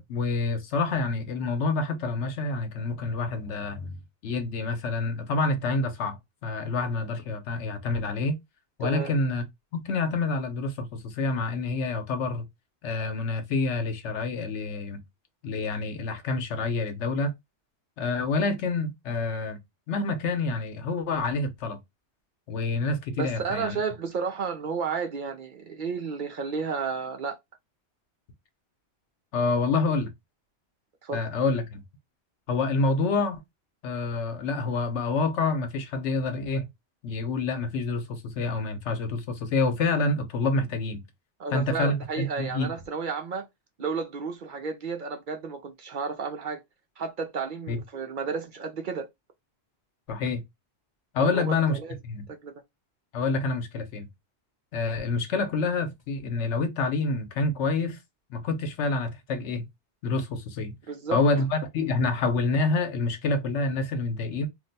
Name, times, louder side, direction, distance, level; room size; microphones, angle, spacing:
voice 1, 0.0-4.0 4.2-8.4 8.8-9.4 9.7-12.5 12.8-15.0 15.4-17.3 18.0-19.6 19.9-21.8 22.5-23.8 29.3-30.1 31.1-31.8 32.5-33.4 33.8-36.7 37.0-41.0 41.5-42.7 47.7-47.8 50.1-50.4 51.1-51.8 52.0-52.3 53.1-54.1 54.7-58.0 58.3-59.7 60.0-60.7 61.1-64.5, left 3 dB, 90° left, 1.0 m, -27 dB
voice 2, 8.8-9.1 23.2-27.4 31.0-31.2 41.4-43.4 43.8-46.6 47.0-49.1 51.2-51.9 52.3-52.5 60.9-61.2, right 5 dB, 55° right, 0.6 m, -32 dB
2.5 x 2.2 x 3.9 m
omnidirectional pair, 1.1 m